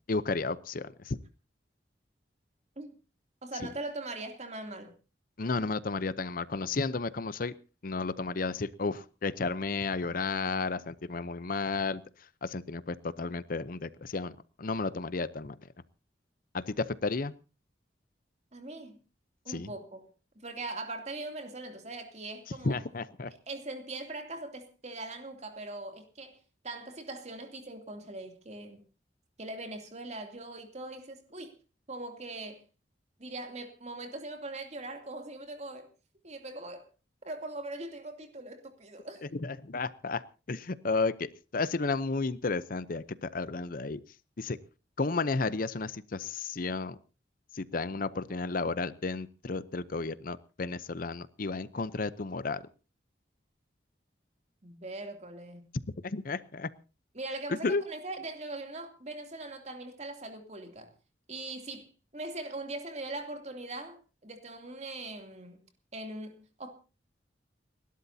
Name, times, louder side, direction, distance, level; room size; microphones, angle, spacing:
voice 1, 0.1-1.2 5.4-7.5 7.8-12.0 12.4-15.6 16.5-17.3 19.5-19.7 22.5-23.3 39.3-44.0 44.4-44.6 45.0-47.0 47.5-52.6 56.0-56.7 57.5-57.8, left 3 dB, 50° left, 0.7 m, -32 dB
voice 2, 3.4-4.9 18.5-19.0 19.4-20.1 20.4-22.8 23.5-26.4 26.6-28.8 29.4-31.5 31.9-32.6 33.2-35.9 36.2-36.8 37.2-39.3 54.6-55.6 57.1-60.9 61.3-65.6 65.9-66.7, right 2 dB, 40° right, 2.8 m, -41 dB
30.0 x 12.0 x 2.8 m
head